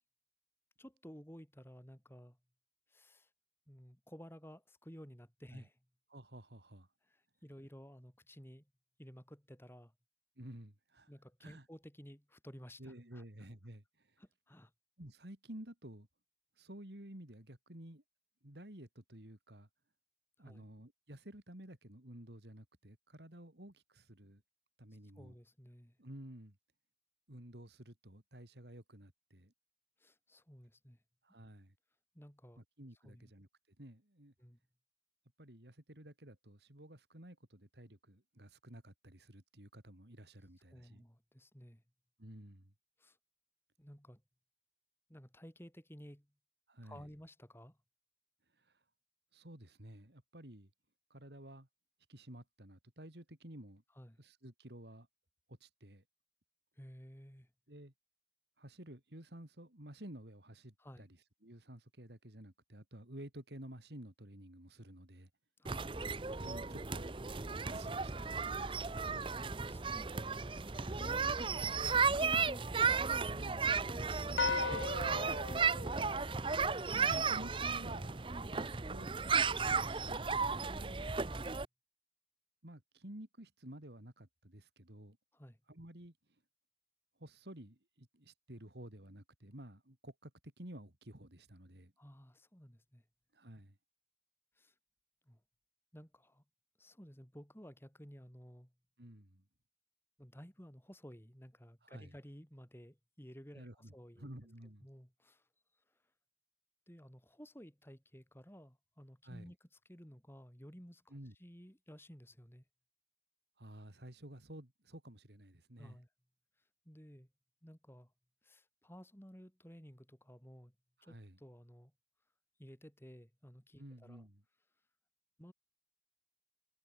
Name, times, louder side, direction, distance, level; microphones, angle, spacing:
voice 1, 0.8-2.4 2.9-3.3 3.7-5.8 7.1-8.7 9.0-9.9 11.1-13.2 14.2-14.7 20.4-20.6 25.1-26.0 30.0-31.0 32.1-32.6 33.0-33.3 34.4-34.6 40.7-41.8 43.0-43.2 43.8-44.2 45.1-46.3 46.8-47.8 53.9-54.2 56.8-57.5 60.8-61.1 65.6-65.9 69.6-72.7 73.8-75.9 81.2-81.5 85.3-85.6 92.0-93.0 94.5-94.7 95.3-95.4 95.9-96.4 96.8-98.7 100.2-104.3 104.8-105.5 105.7-106.0 106.9-109.6 109.8-111.1 111.4-112.6 115.8-116.1 116.9-117.3 117.6-118.1 118.4-120.7 121.0-121.9 122.6-124.2 125.4-125.5, equal, 15° left, 4.1 m, -55 dB
voice 2, 6.1-6.9 10.4-11.1 11.4-11.6 12.8-14.1 15.0-16.1 16.6-18.0 18.4-19.7 20.4-24.4 24.8-25.3 26.0-26.6 27.3-29.5 31.2-31.7 32.6-33.5 33.8-34.3 35.4-41.0 42.2-42.7 46.7-47.1 48.6-48.8 49.3-50.7 51.1-51.7 52.1-53.8 54.2-55.1 55.5-56.0 57.7-57.9 58.6-65.3 66.4-67.1 67.4-69.0 70.9-71.3 73.3-73.8 76.9-78.2 78.5-81.1 82.6-85.2 85.7-86.1 87.2-91.9 93.3-93.8 99.0-99.4 101.8-102.1 103.5-104.9 109.2-109.5 111.1-111.3 113.6-116.0 121.0-121.4 123.8-124.4, right 1 dB, 70° right, 3.3 m, -52 dB
sound 1, 65.7-81.7, right 5 dB, 30° right, 0.7 m, -34 dB
sound 2, 74.4-76.9, left 5 dB, 90° left, 1.1 m, -38 dB
head